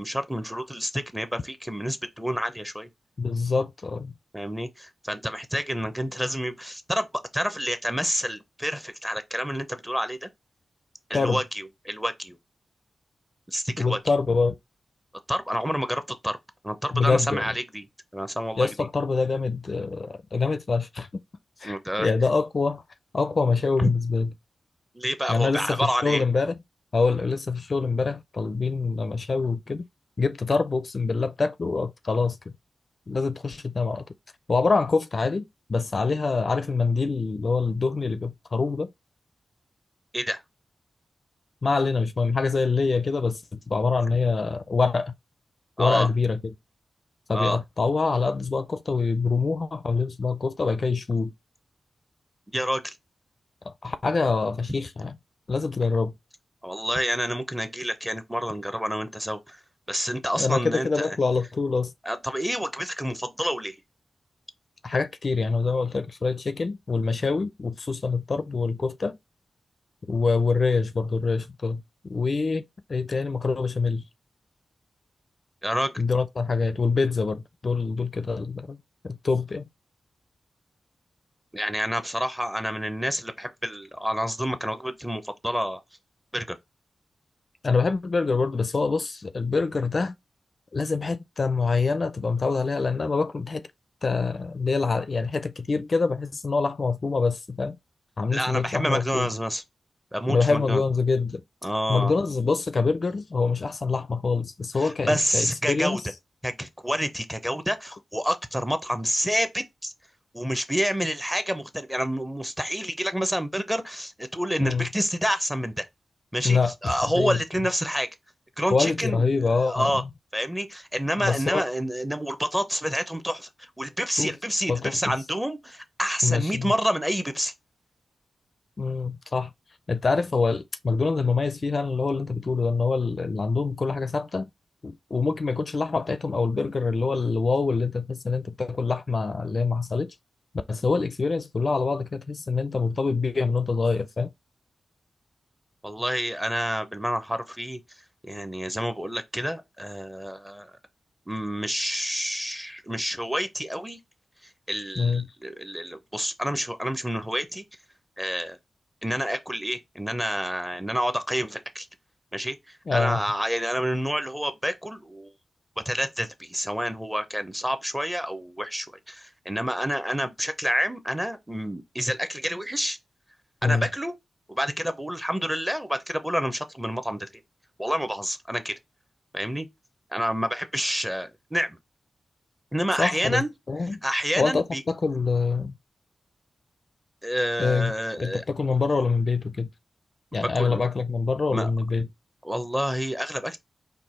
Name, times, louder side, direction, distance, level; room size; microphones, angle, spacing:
voice 1, 0.0-2.9 4.3-10.3 11.1-12.4 13.5-14.0 15.3-16.4 16.6-17.9 18.1-18.7 21.6-22.1 23.8-23.9 24.9-26.2 40.1-40.4 45.8-46.1 47.3-47.6 52.5-53.0 56.6-59.6 59.9-61.2 62.0-63.8 75.6-76.0 81.5-85.8 86.3-86.6 98.3-99.6 100.1-100.8 101.6-102.1 104.7-106.0 106.4-109.9 110.3-115.9 116.3-118.1 118.6-120.0 120.3-127.5 145.8-147.8 148.2-150.8 151.3-154.0 154.7-157.6 158.2-158.6 159.0-161.9 162.3-165.3 165.8-173.0 173.6-174.1 174.5-177.3 177.8-178.8 179.3-179.7 180.1-181.8 182.7-183.5 184.0-184.8 187.2-188.4 190.3-190.8 191.5-191.7 192.4-193.6, equal, 5° right, 0.7 m, -28 dB
voice 2, 3.2-4.1 11.1-11.4 13.8-14.5 16.9-17.4 18.6-21.1 21.6-22.8 23.1-24.3 25.3-26.5 26.9-29.9 30.2-32.4 33.1-34.0 34.5-38.9 41.6-45.1 45.8-46.5 47.3-51.3 53.7-55.2 55.5-56.1 60.4-61.9 64.8-69.2 70.1-72.6 72.9-74.0 76.0-78.8 79.0-79.6 87.6-90.2 90.7-93.7 94.0-97.8 98.2-99.3 100.3-101.4 101.9-106.0 114.6-114.9 116.4-117.4 118.7-120.0 121.2-121.6 124.2-124.3 124.7-125.1 126.2-126.7 128.8-129.5 129.9-134.5 134.8-140.1 140.7-144.3 155.0-155.3 162.9-163.2 173.6-173.9 183.0-183.4 183.7-184.0 184.4-185.7 187.6-187.9 188.2-189.7 190.3-192.1, left 4 dB, 50° left, 0.4 m, -25 dB
4.4 x 2.7 x 4.3 m
wide cardioid pair, 80°, 0 cm